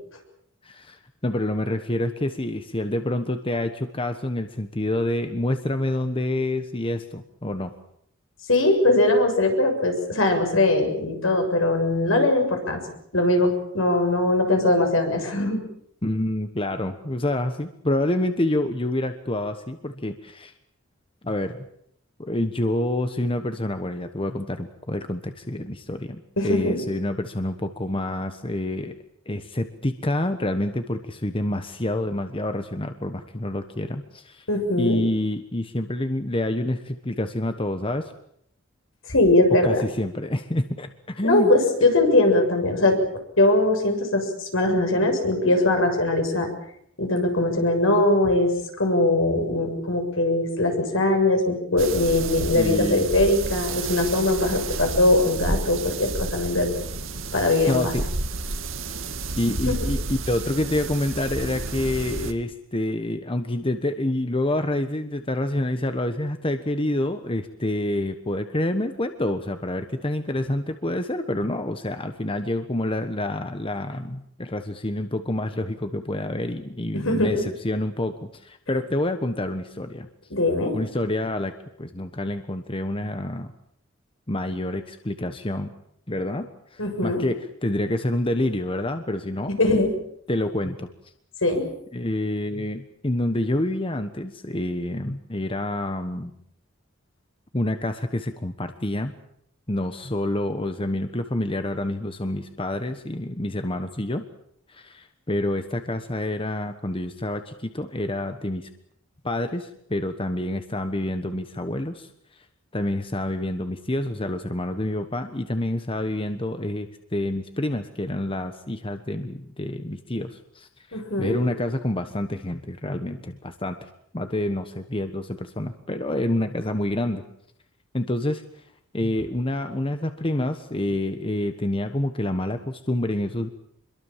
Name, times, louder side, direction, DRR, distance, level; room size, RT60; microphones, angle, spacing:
voice 1, 0.6-7.7 16.0-20.5 21.2-21.7 22.2-28.9 29.3-34.5 34.8-38.1 39.6-41.5 52.5-53.1 57.7-58.0 59.4-80.1 80.7-83.5 84.3-85.7 86.1-89.6 90.3-90.9 91.9-96.3 97.5-99.1 99.7-104.2 104.7-108.7 109.2-112.1 112.7-123.8 124.1-127.2 127.9-128.4 128.9-133.5, left 1 dB, 25° left, 8 dB, 1.3 m, -27 dB
voice 2, 8.5-12.8 13.1-15.6 26.4-26.8 34.5-35.0 39.1-39.8 41.2-43.0 43.4-46.5 47.0-56.7 57.3-57.9 59.6-59.7 77.0-77.5 80.3-80.7 86.8-87.2 89.6-89.9 91.4-91.6 120.9-121.4, left 2 dB, 75° left, 4 dB, 6.8 m, -21 dB
sound 1, 51.8-62.3, right 3 dB, 75° right, 2.1 m, -31 dB
26.0 x 22.5 x 7.4 m, 0.72 s
head